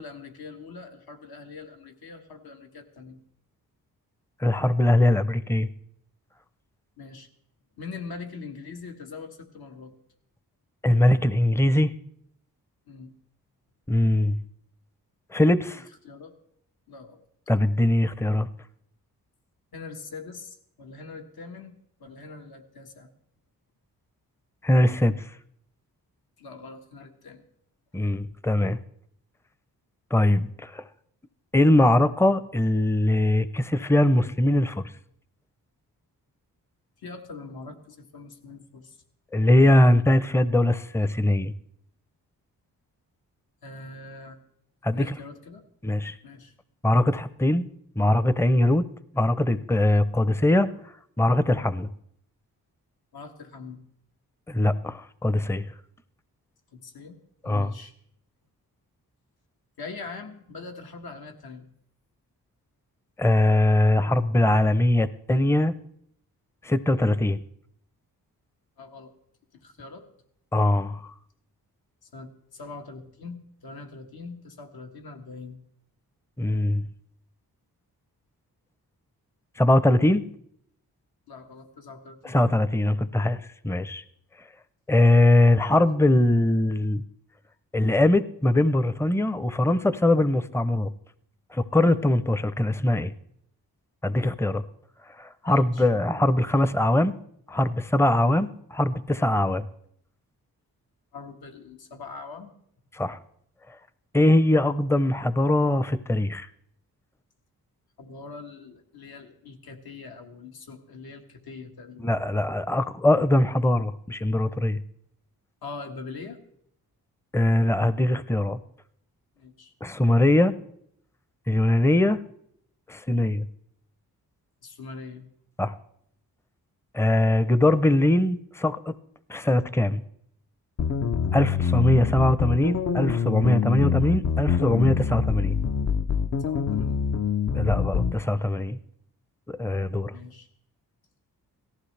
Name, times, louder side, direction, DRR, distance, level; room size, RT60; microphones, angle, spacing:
voice 1, 0.0-3.2 7.0-7.3 7.8-9.9 12.9-13.1 15.7-16.3 16.9-17.3 19.7-23.1 26.4-27.4 37.0-39.0 43.6-44.4 44.9-45.6 46.2-46.5 53.1-53.8 56.7-57.2 57.4-57.9 59.8-61.6 66.9-67.1 68.8-69.1 69.6-70.0 72.0-75.6 81.3-82.4 95.4-95.9 101.1-102.5 108.0-112.1 115.6-116.4 119.4-119.7 124.6-125.2 136.4-137.0 140.1-140.5, left 4 dB, 75° left, 4 dB, 1.6 m, -42 dB
voice 2, 4.4-5.7 10.8-11.9 13.9-14.4 15.3-15.8 17.5-18.5 24.6-25.3 27.9-28.8 30.1-30.8 31.5-34.9 39.3-41.5 44.8-45.0 45.8-46.2 46.8-47.7 48.0-48.9 49.1-50.7 51.2-51.9 54.5-55.7 57.4-57.7 63.2-65.7 66.6-67.4 70.5-71.1 76.4-76.8 79.6-80.2 82.2-84.0 84.9-87.0 87.7-90.9 91.5-93.1 94.0-94.6 95.2-97.1 97.5-99.7 102.9-103.2 104.1-106.5 112.0-114.8 117.3-118.6 119.8-120.6 121.5-122.2 122.9-123.5 125.6-125.7 126.9-128.9 129.3-130.0 131.3-135.6 137.5-138.8 139.5-140.1, left 1 dB, 5° left, 15 dB, 0.6 m, -21 dB
sound 1, 130.8-138.2, left 7 dB, 45° left, 0.6 m, -25 dB
18.0 x 14.5 x 3.3 m, 0.70 s
cardioid pair, 60°, 38 cm